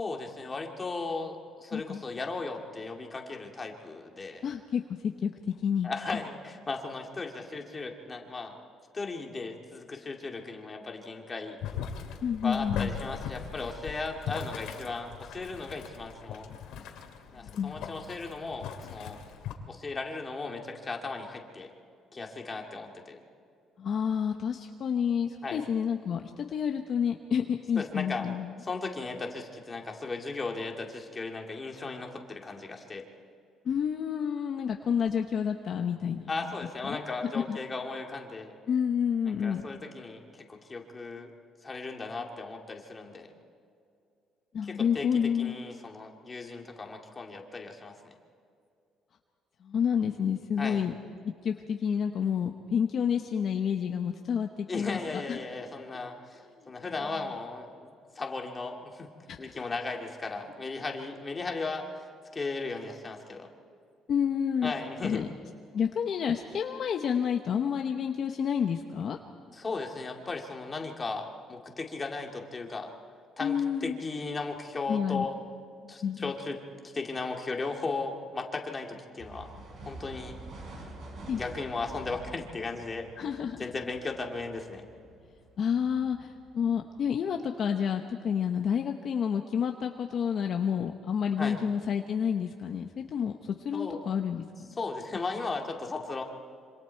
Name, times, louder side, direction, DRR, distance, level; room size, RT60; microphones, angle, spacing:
voice 1, 0.0-4.5 5.8-8.6 8.9-11.6 12.4-16.5 17.3-19.2 19.7-21.7 22.1-23.2 25.4-25.6 27.8-28.3 28.6-33.1 36.3-38.5 39.4-41.3 41.6-43.3 44.6-45.1 45.4-48.1 50.6-50.8 54.7-56.4 56.7-59.1 59.4-62.1 62.3-63.5 64.6-65.2 69.5-72.9 73.4-73.5 73.8-75.3 75.9-76.6 76.9-79.5 79.8-80.4 81.1-84.9 91.4-91.6 93.7-94.0 94.8-96.2, left 3 dB, 20° left, 1 dB, 2.2 m, -36 dB
voice 2, 1.7-2.0 4.4-5.9 12.2-12.9 17.4-17.8 23.8-28.6 33.6-36.5 36.8-37.0 37.3-37.6 38.7-39.7 44.5-45.6 49.6-50.9 51.4-55.4 59.3-59.4 64.1-64.7 65.0-65.3 65.7-69.2 73.4-74.0 74.9-75.3 75.8-76.3 81.2-81.4 83.2-83.6 85.6-94.8, left 7 dB, 45° left, 4 dB, 0.9 m, -29 dB
Boiling, 11.6-19.5, left 8 dB, 80° left, 2.3 m, -40 dB
sound 1, 79.2-87.2, right 2 dB, 50° right, 5.4 m, -47 dB
26.5 x 25.5 x 4.6 m, 2.4 s
cardioid pair, 150°, 0 cm